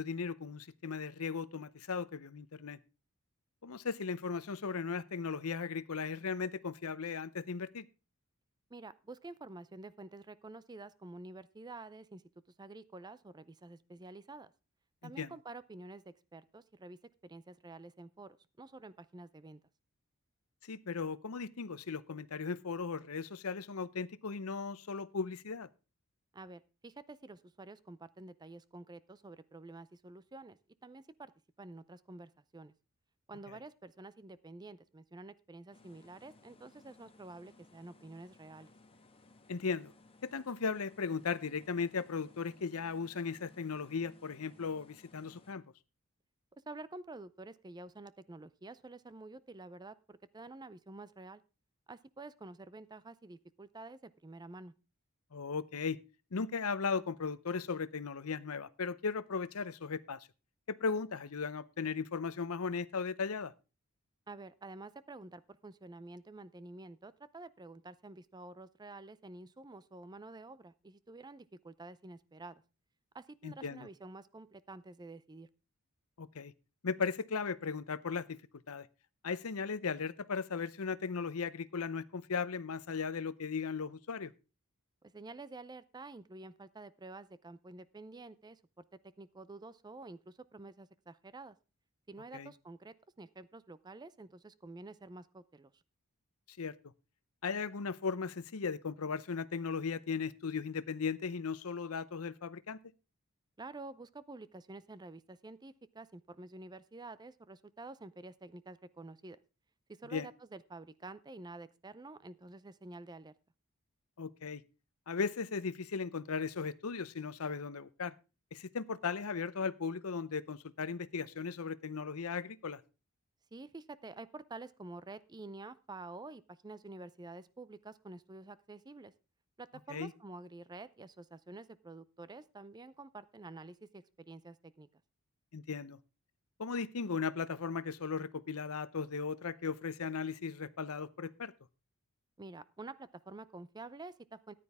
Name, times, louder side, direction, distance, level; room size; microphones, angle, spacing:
voice 1, 0.0-2.8 3.6-7.8 15.0-15.3 20.7-25.7 39.5-39.9 40.2-45.6 55.3-56.0 56.3-60.3 60.8-63.5 73.4-73.9 76.2-76.5 76.8-78.4 78.7-78.9 79.2-84.3 92.3-92.5 96.5-96.8 97.4-102.8 110.1-110.3 114.2-114.6 115.1-118.1 118.5-122.8 129.9-130.1 135.5-136.0 136.6-141.5, left 5 dB, 70° left, 0.7 m, -37 dB
voice 2, 8.7-12.2 12.6-14.5 15.0-19.6 26.3-31.3 31.6-32.7 33.3-38.7 46.7-51.4 51.9-54.7 64.3-72.6 73.1-75.5 85.0-88.8 89.2-91.6 92.1-95.8 103.6-109.4 109.9-113.3 123.5-129.1 129.6-134.9 142.4-144.5, right 2 dB, 20° right, 0.5 m, -49 dB
sound 1, 35.7-45.6, left 2 dB, 25° left, 1.2 m, -62 dB
14.0 x 10.0 x 3.5 m
head